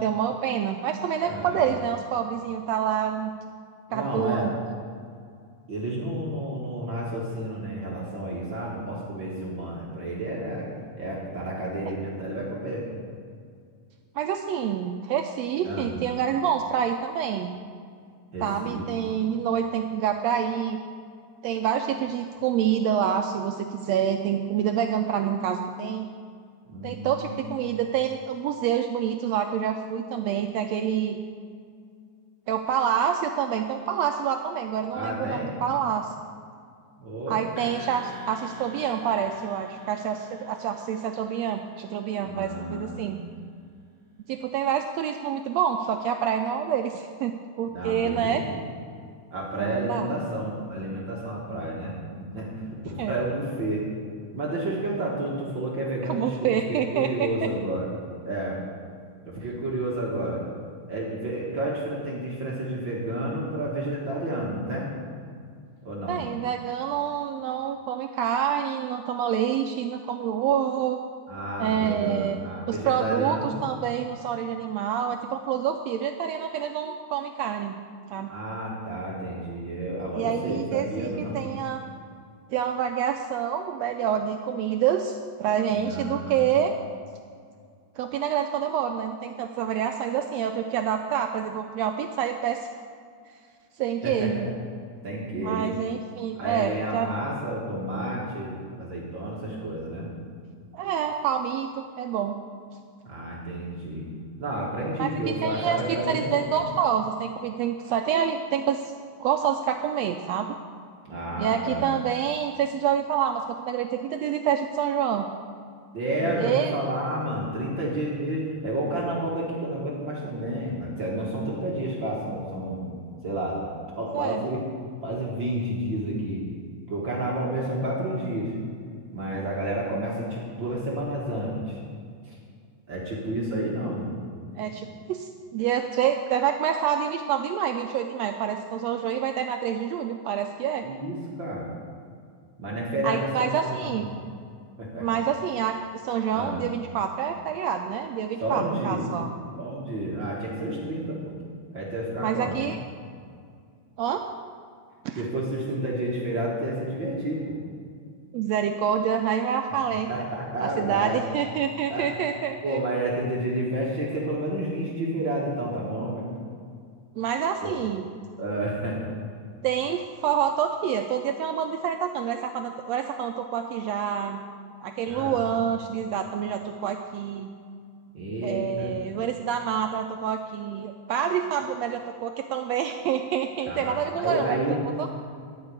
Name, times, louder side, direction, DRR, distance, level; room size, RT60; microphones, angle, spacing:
voice 1, 0.0-3.3 3.9-4.7 14.2-17.5 18.4-20.8 21.4-26.1 26.8-31.2 32.5-36.1 37.3-43.2 44.3-48.4 49.6-50.1 53.0-53.1 56.1-57.3 66.1-71.0 71.6-72.4 72.7-77.8 78.1-78.3 80.2-81.8 82.5-86.8 88.0-92.7 93.8-94.5 95.4-97.1 100.7-102.3 105.0-108.9 109.2-110.5 111.4-115.3 116.2-116.7 124.1-124.5 134.6-140.8 143.0-144.1 145.0-149.3 152.2-152.8 154.0-154.2 155.0-155.2 158.3-160.1 160.6-162.8 167.2-168.0 169.6-174.4 174.8-177.5 178.4-184.6 185.0-185.1, right 9 dB, 85° right, 5 dB, 1.5 m, -27 dB
voice 2, 1.2-1.8 3.9-4.5 5.7-10.7 11.0-12.8 15.6-16.0 18.3-19.0 26.6-27.6 34.9-35.5 37.0-37.4 42.2-43.1 47.7-48.6 49.3-53.8 54.3-57.9 58.3-58.6 59.2-60.4 60.9-64.9 65.8-66.2 71.3-73.6 78.3-81.3 85.7-86.6 94.0-94.5 95.0-95.7 96.4-100.1 103.0-104.1 104.4-106.7 111.0-111.9 115.9-122.9 123.2-123.6 124.0-124.6 125.0-126.4 126.9-128.5 129.1-131.8 132.3-132.4 132.9-134.1 140.8-141.7 142.6-144.1 144.8-145.1 146.3-146.7 148.4-149.1 149.6-151.3 151.7-152.6 155.2-157.6 160.1-161.2 161.9-162.1 162.6-166.3 167.6-167.7 168.4-169.1 175.1-175.4 178.1-178.9 183.7-184.8, right 1 dB, 45° right, -4 dB, 2.1 m, -30 dB
sound 1, 37.6-42.5, left 2 dB, 55° left, 2.0 m, -46 dB
13.5 x 5.9 x 8.3 m, 2.2 s
omnidirectional pair, 3.5 m